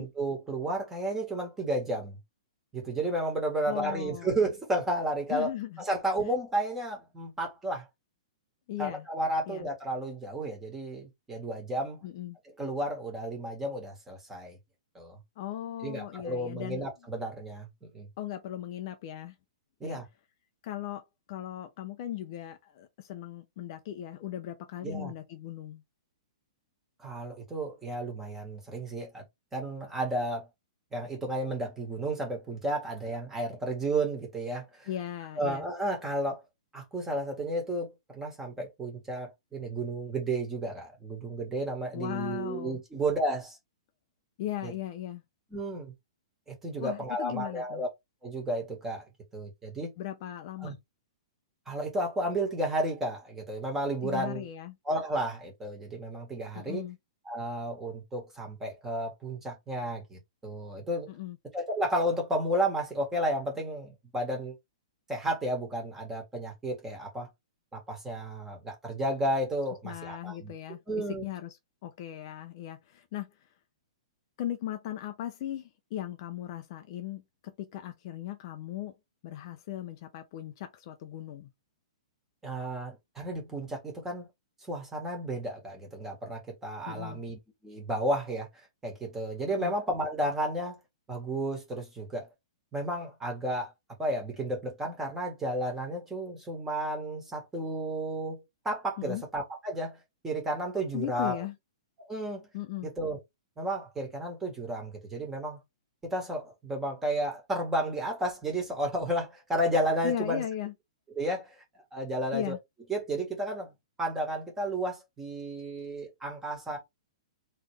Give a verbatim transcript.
Untuk keluar kayaknya cuman tiga jam, gitu. Jadi memang benar-benar lari itu, Wow. setengah lari. Kalau peserta umum kayaknya empat lah. Karena Iya Samarata iya. udah terlalu jauh ya, jadi ya dua jam, Mhm. nanti keluar udah lima jam udah selesai, gitu. Jadi nggak Oh, iya perlu iya, dan menginap sebenarnya, mhm. Oh, nggak perlu menginap ya? Ya. Iya. Kalau kalau kamu kan juga, eee, seneng mendaki ya, udah berapa kali nih Iya. mendaki gunung? Kalau itu ya lumayan sering sih, et kan ada yang hitungannya mendaki gunung sampai puncak, ada yang air terjun gitu ya. Iya Eee, iya. heeh, kalau aku salah satunya itu pernah sampai puncak ini, Gunung Gede juga, Kak. Gunung Gede nama di Wow. Cibodas. Iya Git iya iya. hmm, itu juga Wah, itu pengalaman gimana yang tuh? luar biasa juga itu, Kak, gitu. Jadi Berapa heeh, lama? kalau itu aku ambil tiga hari, Kak, gitu. Memang tiga liburan hari ya? sekolah lah itu. Jadi memang tiga hari, Mhm. eee, untuk sampai ke puncaknya gitu. Itu Mhm. cocok lah kalau untuk pemula masih oke lah, yang penting badan sehat ya, bukan ada penyakit kayak apa, napasnya nggak terjaga, itu masih Susah aman. gitu ya, fisiknya Mhm. harus oke ya, iya. Nah kenikmatan apa sih yang kamu rasain ketika akhirnya kamu berhasil mencapai puncak suatu gunung? Eee, karena di puncak itu kan suasana beda, Kak, gitu, nggak pernah kita Mhm. alami di bawah ya, kayak gitu. Jadi Mhm. memang pemandangannya bagus, terus juga memang agak apa ya, bikin deg-degan karena jalanannya cu cuman satu tapak gitu, Mhm. setapak aja, kiri kanan tuh Oh, gitu jurang ya? mhm, Mhm. gitu. Memang kiri kanan tuh jurang gitu, jadi memang kita se memang kayak terbang di atas, jadi seolah-olah karena jalanannya Iya cuman iya iya. sedikit gitu ya, eee, jalanannya cuma Iya. sedikit, jadi kita kan pandangan kita luas di angkasa.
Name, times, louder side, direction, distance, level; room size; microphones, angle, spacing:
voice 1, 0.0-2.2 2.7-5.5 5.9-7.8 8.8-12.0 12.6-14.6 15.0-15.2 15.8-17.7 17.9-18.1 19.8-20.1 24.8-25.1 27.0-29.2 29.5-30.5 30.9-34.9 35.4-36.4 36.7-37.9 38.1-43.6 44.6-44.7 45.5-45.9 46.5-47.9 48.2-49.1 49.3-49.9 50.6-50.7 51.7-54.4 54.9-56.8 57.3-61.1 61.5-64.6 65.1-67.3 67.7-70.6 70.9-71.3 82.4-84.3 84.7-88.5 88.8-90.8 91.1-92.3 92.7-93.7 94.0-100.0 100.2-101.4 102.0-102.5 102.8-103.2 103.6-105.6 106.0-110.4 111.2-111.6 111.9-112.5 112.9-113.7 114.0-116.8, right 1 dB, 10° right, 1.8 m, -32 dB
voice 2, 3.7-4.4 5.3-5.8 8.7-9.1 9.5-9.7 12.0-12.4 15.4-16.8 18.2-19.3 19.8-20.0 20.6-25.8 34.9-35.7 41.9-42.8 44.4-45.2 46.8-47.8 50.0-50.7 54.0-54.8 56.5-57.0 61.1-61.4 69.8-70.8 71.2-71.6 71.8-73.5 74.4-78.9 79.2-81.5 86.9-87.2 89.5-89.7 99.0-99.2 100.9-101.5 102.5-102.9 110.0-110.7 112.3-112.6, left 12 dB, 40° left, 0.6 m, -37 dB
3.8 x 3.2 x 3.3 m
hypercardioid pair, 160°, 3 cm